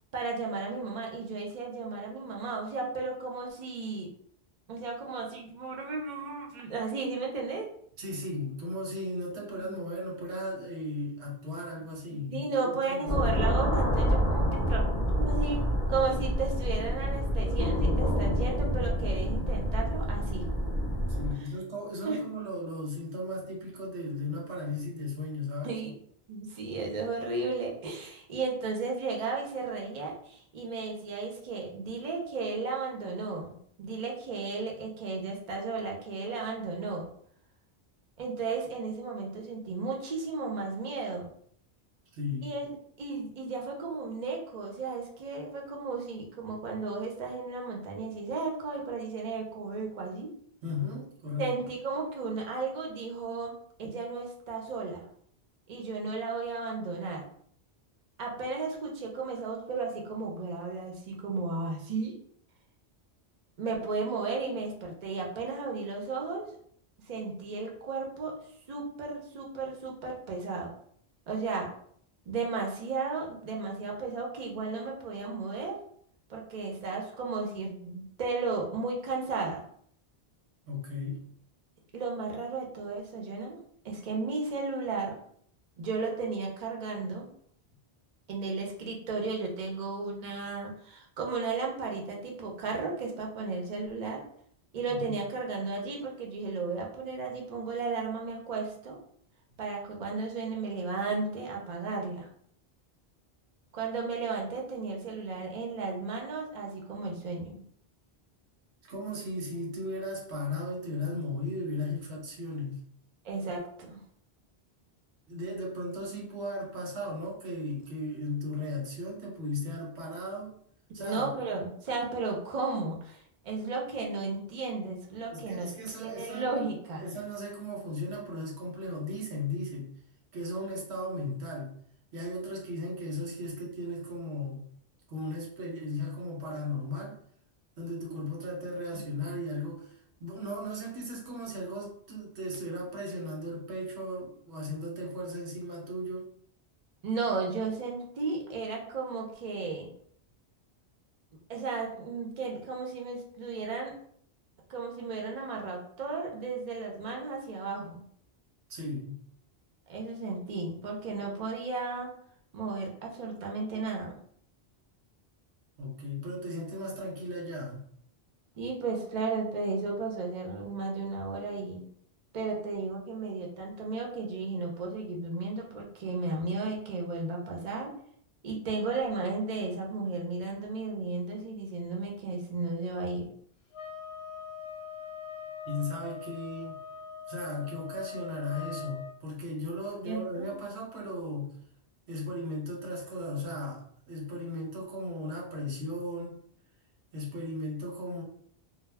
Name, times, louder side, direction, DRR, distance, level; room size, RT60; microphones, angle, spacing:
voice 1, 0.1-4.1 4.7-7.7 12.1-14.8 15.1-15.6 15.9-20.5 22.0-22.2 25.6-25.9 26.3-37.1 38.2-41.3 42.4-42.7 43.0-50.3 51.4-55.1 55.7-57.2 58.2-62.1 63.6-66.5 67.1-68.3 68.7-70.7 71.3-71.7 72.3-75.8 76.3-79.7 81.9-83.6 83.8-85.2 85.8-87.3 88.3-94.2 94.7-99.0 99.6-102.3 103.7-107.6 113.2-114.0 121.0-125.7 126.0-127.1 147.0-149.9 151.5-153.9 154.7-158.0 159.9-162.1 162.5-164.2 168.6-171.8 172.3-177.9 178.4-183.3 190.0-190.5, right 4 dB, 50° right, 0 dB, 0.6 m, -34 dB
voice 2, 8.0-13.5 21.1-25.7 42.1-42.5 50.6-51.5 80.7-81.2 94.9-95.0 108.8-112.8 115.3-120.6 120.9-121.3 125.3-126.5 127.0-129.9 130.3-131.7 132.1-134.6 135.1-137.2 137.8-146.3 158.7-159.2 165.8-167.8 185.7-186.8 187.3-191.5 192.1-196.4 197.1-198.2, left 1 dB, 90° right, -1 dB, 1.0 m, -36 dB
sound 1, 13.1-21.3, equal, 40° left, 0.6 m, -28 dB
sound 2, 183.7-189.2, left 7 dB, 90° left, 0.9 m, -42 dB
2.2 x 2.0 x 3.2 m, 0.63 s
omnidirectional pair, 1.1 m